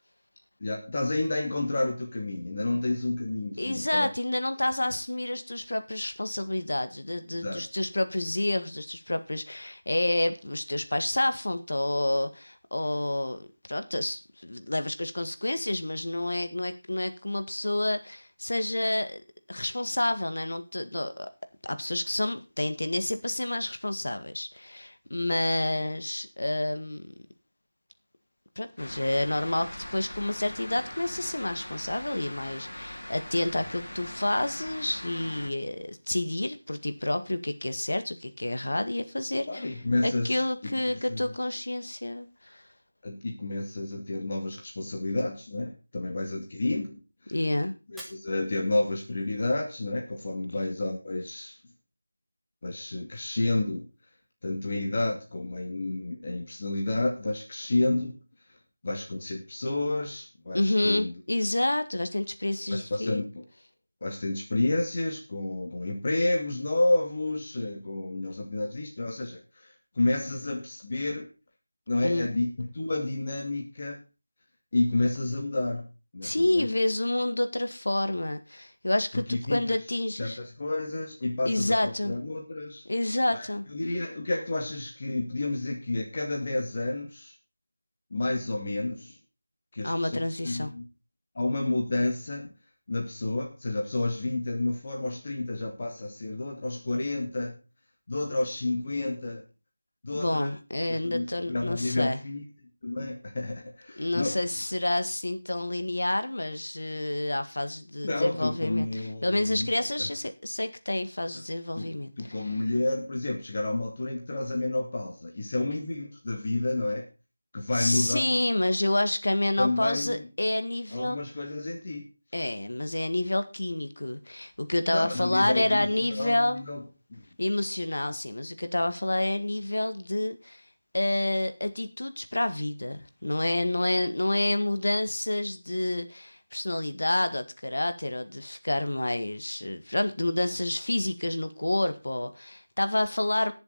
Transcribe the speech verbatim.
Yeah. Estás ainda a encontrar o teu caminho, ainda não tens um caminho definido. Exato, ainda não estás a assumir as tuas próprias responsabilidades, de, de, dos teus próprios erros, das tuas próprias. É, os teus pais safam-te, ou, ou pronto, levas com as consequências, mas não é, não é, não é que uma pessoa seja responsável, não é? Não te, não, há pessoas que são, têm tendência para ser mais responsáveis, mas. Hum, Pronto, mas é normal que depois, com uma certa idade, comece a ser mais responsável e mais atento àquilo que tu fazes e uh, decidir por ti próprio o que é que é certo, o que é que é errado e a fazer claro, e começas, aquilo que, começas, que a tua consciência... E começas a ter novas responsabilidades, não é? Também vais adquirindo. Yeah. Começas a ter novas prioridades, não é? Conforme vais, vais, vais crescendo, tanto em idade como em, em personalidade, vais crescendo. Vais conhecer pessoas, vais uhum, tendo, exato, vais tendo experiências. Vais, passando, vais tendo experiências com, com empregos novos, com melhores oportunidades disto, ou seja, começas a perceber, não é, uhum. a tua dinâmica e começas a mudar. Sim, a... vês o mundo de outra forma. Eu acho que porque tu quando atinges certas coisas e passas exato. a procurar outras. Exato. Eu diria, o que é que tu achas que podíamos dizer que a cada dez anos mais ou menos, que há uma transição. Há uma mudança na pessoa, ou seja, a pessoa aos vinte é de uma forma, aos trinta já passa a ser de outra, aos quarenta, de outra aos cinquenta, de outra... Bom, ainda estou, não sei. Também. Não, não sei se será assim tão linear, mas uh, há fases de não, desenvolvimento. Como... Pelo menos as crianças eu sei, sei que têm fases de desenvolvimento. Tu, tu como mulher, por exemplo, chegar a uma altura em que terás a menopausa. Isso é um evento da vida, não é? Que vai mudar. Sim, mas eu acho que a menopausa é a nível... algumas coisas em ti. É, mas é a nível químico. O que eu estava a falar era a nível, nível emocional, sim, mas o que eu estava a falar é a nível de uh, atitudes para a vida. Não é, não é, não é mudanças de personalidade ou de caráter ou de ficar mais... pronto, de mudanças físicas no corpo. Ou, estava a falar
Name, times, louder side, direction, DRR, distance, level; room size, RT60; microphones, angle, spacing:
voice 1, 0.6-4.1 7.4-7.6 39.5-41.3 43.0-47.4 47.9-51.6 52.6-53.9 54.4-58.1 58.8-61.1 62.7-63.4 64.0-71.3 71.9-74.0 74.7-76.7 79.1-79.8 80.2-82.8 83.3-87.3 88.1-89.2 89.7-90.9 91.3-92.5 92.9-97.6 98.1-99.4 100.0-100.5 100.9-102.4 102.8-104.4 108.0-109.7 110.0-110.1 111.8-111.9 112.2-117.1 117.5-118.4 119.6-120.3 120.9-122.1 124.9-126.8 127.1-127.2, left 2 dB, 40° left, 1 dB, 2.3 m, -30 dB
voice 2, 3.6-19.2 19.5-21.3 21.6-27.1 28.6-39.7 40.0-42.6 47.3-47.7 60.5-63.3 72.0-72.3 76.2-80.4 81.5-82.1 82.9-83.7 89.8-90.7 100.1-102.2 103.9-112.5 117.7-121.2 122.3-126.6 127.4-130.6 130.9-143.5, left 1 dB, 70° left, 10 dB, 1.8 m, -29 dB
sound 1, 28.8-35.5, left 1 dB, 90° left, 3.3 m, -41 dB
Fire, 47.8-49.8, right 1 dB, ahead, 1.4 m, -51 dB
20.0 x 7.2 x 4.2 m, 0.28 s
figure-of-eight pair, 170°, 0 cm